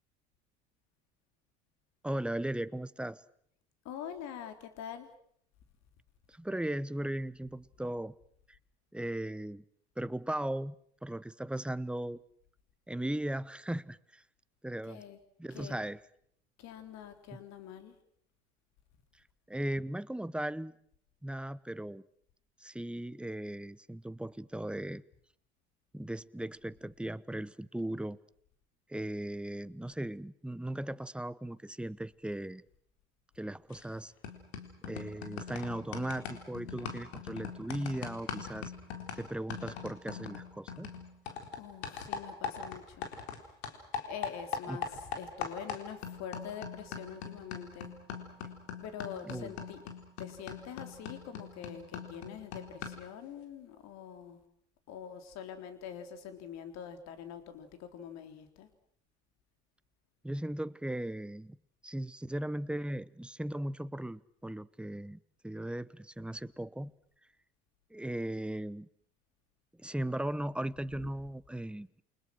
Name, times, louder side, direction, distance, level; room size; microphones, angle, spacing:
voice 1, 2.0-3.2 6.3-8.1 8.5-8.6 8.9-9.6 10.0-10.8 11.0-12.2 12.9-14.2 14.6-15.0 15.4-16.0 19.5-20.7 21.2-22.0 22.6-25.0 25.9-28.2 28.9-32.6 33.4-34.1 34.8-38.7 39.2-40.9 44.7-44.8 49.3-49.5 60.2-61.6 61.8-66.9 67.9-68.9 69.8-72.0, right 1 dB, 5° right, 1.0 m, -37 dB
voice 2, 3.8-5.1 14.9-15.2 15.5-15.8 16.6-18.0 41.6-43.1 44.1-47.9 48.8-49.8 50.2-54.4 54.9-58.7 71.0-71.1, left 8 dB, 55° left, 3.9 m, -45 dB
sound 1, 33.7-34.0 34.2-43.4 43.6-53.1, left 7 dB, 70° left, 4.0 m, -42 dB
29.0 x 24.0 x 6.2 m
figure-of-eight pair, 65°, 33 cm